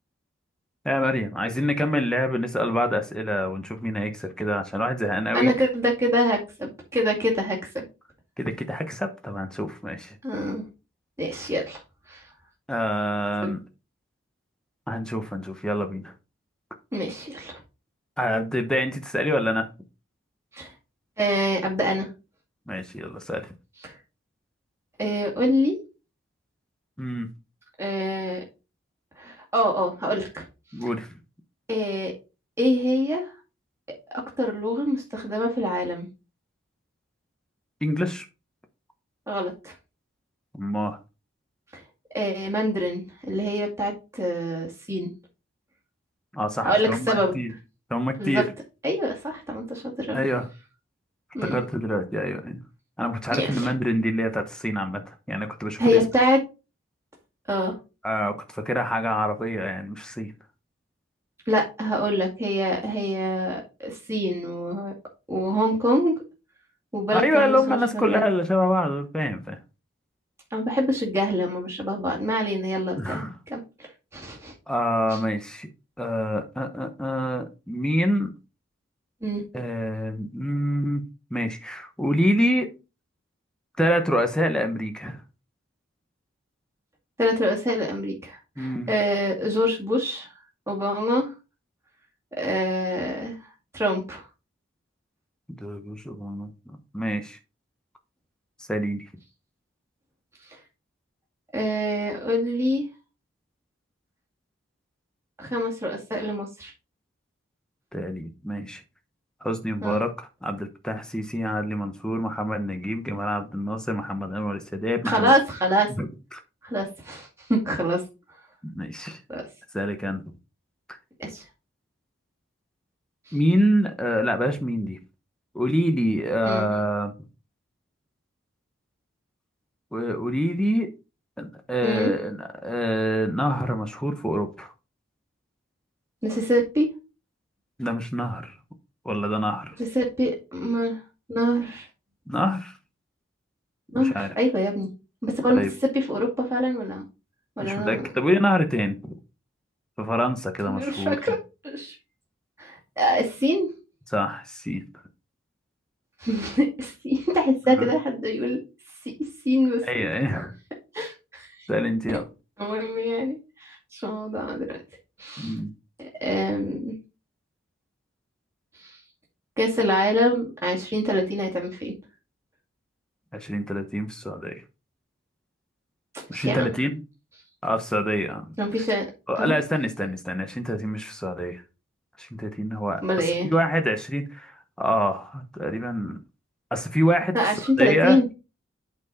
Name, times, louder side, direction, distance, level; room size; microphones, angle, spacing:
voice 1, 0.8-5.5 8.4-10.1 12.7-13.6 14.9-16.1 18.2-19.7 22.7-23.4 27.0-27.3 30.7-31.1 37.8-38.2 40.6-41.0 46.3-47.5 47.9-48.5 50.1-50.5 51.4-52.6 53.0-56.0 58.0-60.3 67.1-69.6 73.0-73.4 74.7-75.7 76.0-78.3 79.5-81.0 81.3-82.7 83.8-85.2 88.6-88.9 95.5-97.4 98.7-99.1 107.9-108.8 109.4-115.3 116.0-116.4 118.6-119.2 119.7-120.2 123.3-125.0 125.5-127.1 129.9-130.9 131.4-134.7 137.8-138.5 139.0-139.7 142.3-142.7 144.0-144.3 145.6-145.7 147.6-149.2 150.0-151.2 154.1-154.8 157.8-157.9 159.8-160.5 161.7-162.3 165.4-165.7 173.3-174.6 176.3-177.0 177.6-178.5 179.3-181.6 182.2-183.0 183.4-184.5 184.8-186.2 186.7-187.3 187.8-188.2, equal, 5° left, 0.9 m, -26 dB
voice 2, 5.3-7.9 10.2-10.6 11.2-11.8 12.1-12.2 13.4-13.5 16.9-17.6 20.5-20.7 21.2-22.1 23.8-23.9 25.0-25.8 27.8-28.4 29.2-30.4 31.7-32.1 32.6-33.2 34.4-36.1 39.3-39.7 42.1-45.1 46.6-47.4 48.2-48.4 48.8-50.2 51.3-51.6 53.3-53.7 55.8-56.4 57.5-57.7 61.5-64.9 65.3-66.2 66.9-68.2 70.5-73.6 74.1-74.5 75.1-75.2 79.2-79.4 87.2-90.3 90.7-91.3 92.4-93.4 93.7-94.2 101.5-102.9 105.4-106.7 109.8-110.0 115.0-115.9 116.6-118.0 119.3-119.4 121.2-121.4 126.4-126.7 131.8-132.1 136.2-136.9 139.9-141.0 141.3-141.9 143.9-144.9 145.2-147.0 147.6-148.0 150.7-151.4 151.6-152.0 152.6-153.7 156.2-158.6 159.5-160.1 160.9-161.7 162.6-164.8 165.2-165.5 166.0-167.0 168.8-168.9 169.6-171.9 176.1-176.7 178.6-179.1 179.4-179.6 183.0-183.5 187.3-188.3, equal, 15° right, 2.2 m, -25 dB
8.1 x 4.5 x 4.1 m
head